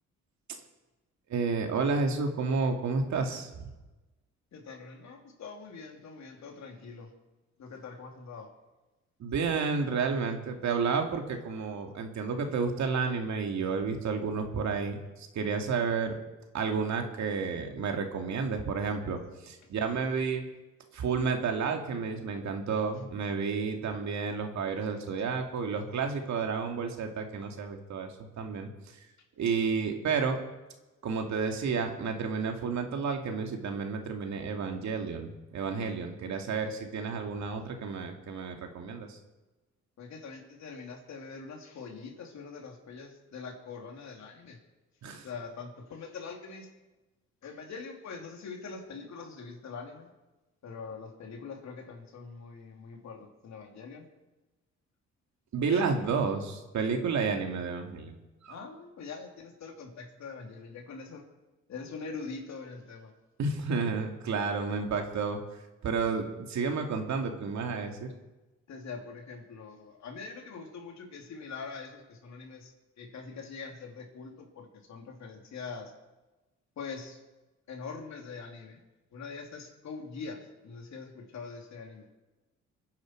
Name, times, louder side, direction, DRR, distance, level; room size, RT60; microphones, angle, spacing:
voice 1, 1.3-3.7 9.2-16.1 16.5-20.5 20.9-28.7 29.4-30.4 31.0-39.2 45.0-45.3 55.5-58.5 63.4-65.4 65.8-68.1, right 5 dB, 65° right, 4 dB, 2.4 m, -31 dB
voice 2, 4.5-7.1 7.6-8.5 22.9-23.0 29.5-29.6 40.0-44.6 45.2-46.7 47.4-50.1 50.6-54.1 55.7-56.0 58.5-61.2 61.7-63.1 68.7-75.9 76.8-77.2 77.7-78.8 79.1-82.1, left 4 dB, 65° left, 1 dB, 3.4 m, -43 dB
25.0 x 10.5 x 4.8 m, 1.1 s
cardioid pair, 90°, 30 cm